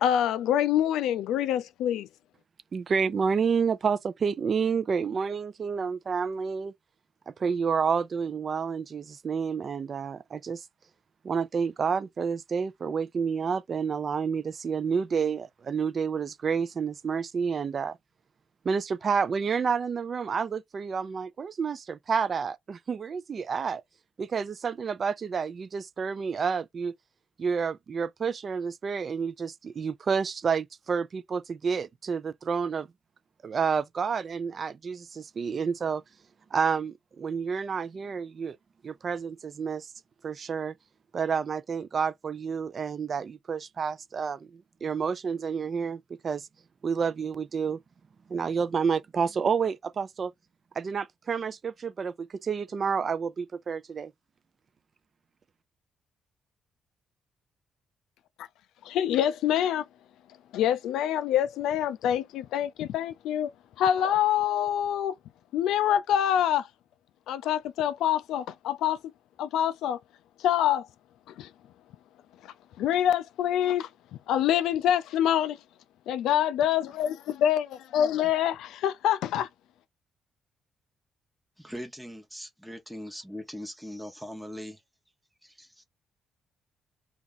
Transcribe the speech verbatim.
Uh, great morning. Greet us, please. Great morning, Apostle Pinckney. Great morning, Kingdom family. I pray you are all doing well in Jesus' name. And uh, I just want to thank God for this day, for waking me up and allowing me to see a new day, a new day with His grace and His mercy. And uh, Minister Pat, when you're not in the room, I look for you. I'm like, where's Mister Pat at? Where is he at? Because it's something about you that you just stir me up. You, you're a, you're a pusher in the spirit, and you just you push like for people to get to the throne of of God and at Jesus's feet. And so, um, when you're not here, you your presence is missed for sure. But um, I thank God for you and that you push past um your emotions and you're here because we love you. We do. And I'll yield my mic, Apostle. Oh, wait, Apostle, I did not prepare my scripture, but if we continue tomorrow, I will be prepared today. Yes, ma'am. Yes, ma'am. Yes, ma'am. Thank you. Thank you. Thank you. Hello, Miracle. I'm talking to Apostle. Apostle. Apostle Charles. Greet us, please. A living testimony that God does raise the dead. Amen. Greetings, greetings, greetings, Kingdom family.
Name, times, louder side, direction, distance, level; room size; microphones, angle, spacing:
voice 1, 0.0-2.1 58.8-59.9 60.5-63.5 63.8-65.2 65.5-66.7 67.3-69.0 69.4-70.0 70.4-70.9 71.3-71.5 72.4-73.9 74.3-75.6 76.1-77.7 77.9-79.5, left 10 dB, 85° left, 0.4 m, -26 dB
voice 2, 2.7-6.7 7.3-10.6 11.2-18.0 18.6-23.8 24.2-26.9 27.4-32.9 33.4-36.0 36.5-38.6 38.8-39.9 40.2-40.7 41.1-46.5 46.8-47.8 48.3-50.3 50.8-54.1, right 6 dB, 45° right, 0.5 m, -29 dB
voice 3, 81.6-84.8 85.4-85.8, equal, ahead, 0.8 m, -41 dB
2.9 x 2.4 x 3.9 m
cardioid pair, 90°, 0 cm